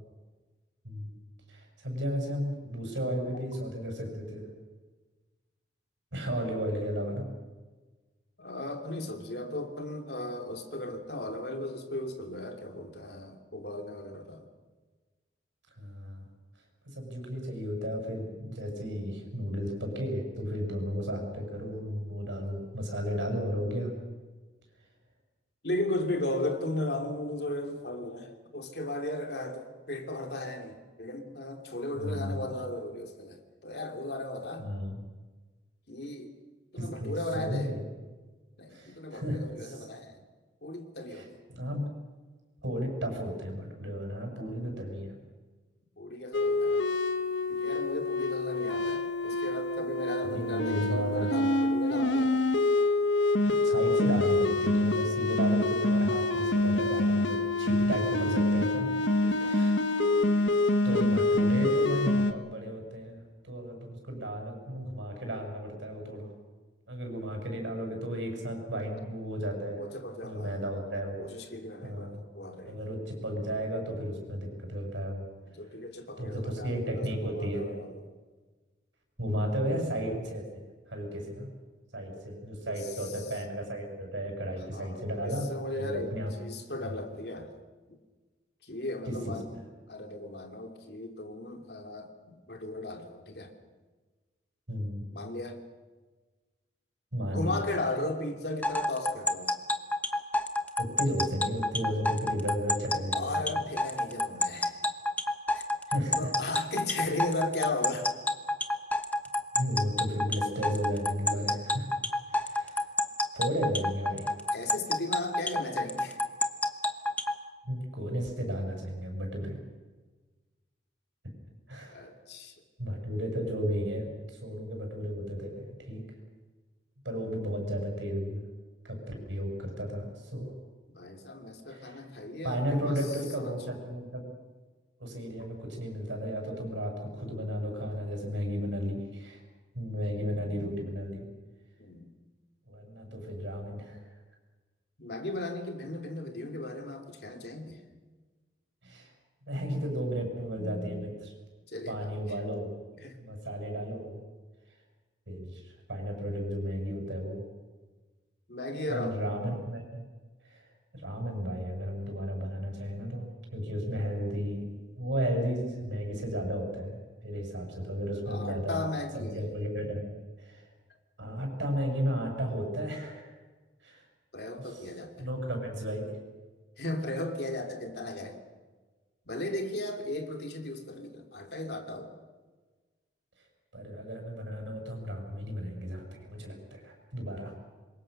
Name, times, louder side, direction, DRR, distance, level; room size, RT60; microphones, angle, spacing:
voice 1, 0.8-1.1 1.5-4.4 6.1-7.3 15.8-16.2 16.9-23.9 32.0-32.4 34.6-35.0 36.8-37.8 38.7-39.7 41.1-41.9 42.6-45.1 50.2-51.3 53.4-58.9 59.4-59.8 60.8-66.3 66.9-69.8 70.2-71.2 71.8-72.2 72.7-75.2 76.2-77.7 79.2-81.5 81.9-86.3 86.8-86.9 89.1-89.4 94.7-95.0 97.1-97.6 100.8-103.4 105.9-106.3 107.0-107.1 109.5-111.9 112.3-112.8 113.3-114.3 117.7-119.6 121.7-122.1 122.8-126.0 127.0-128.4 128.8-130.5 131.7-132.1 132.4-134.3 135.0-139.4 139.7-141.3 142.7-144.0 148.8-149.1 149.5-151.3 151.9-152.7 153.2-154.2 155.3-157.4 158.9-159.8 160.4-160.7 160.9-164.7 165.0-167.0 167.2-168.8 169.1-170.0 170.4-170.7 171.2-173.3 173.8-174.0 175.2-176.1 183.7-187.5, equal, 85° right, 2 dB, 7.0 m, -34 dB
voice 2, 8.4-14.4 25.6-33.4 33.6-34.7 35.9-36.3 36.7-37.7 38.6-40.2 40.6-41.4 46.0-46.9 47.5-52.4 59.2-59.6 69.8-70.6 71.2-72.8 75.5-78.0 82.1-82.2 82.7-83.2 84.7-87.5 87.9-88.0 88.6-89.5 89.9-93.5 95.1-95.6 97.3-99.5 103.1-104.8 105.5-105.7 106.2-108.1 114.5-116.2 121.9-122.5 130.9-133.1 133.4-133.6 141.8-142.1 145.0-147.8 151.7-152.1 153.0-153.2 158.5-159.3 168.3-169.4 174.3-175.3 176.8-178.4 179.3-182.1, left 1 dB, 65° left, 5 dB, 2.8 m, -36 dB
sound 1, 46.3-62.3, left 2 dB, 85° left, 1.7 m, -26 dB
sound 2, 98.6-117.4, left 2 dB, 10° left, 1.1 m, -29 dB
27.0 x 23.0 x 6.6 m, 1.3 s
head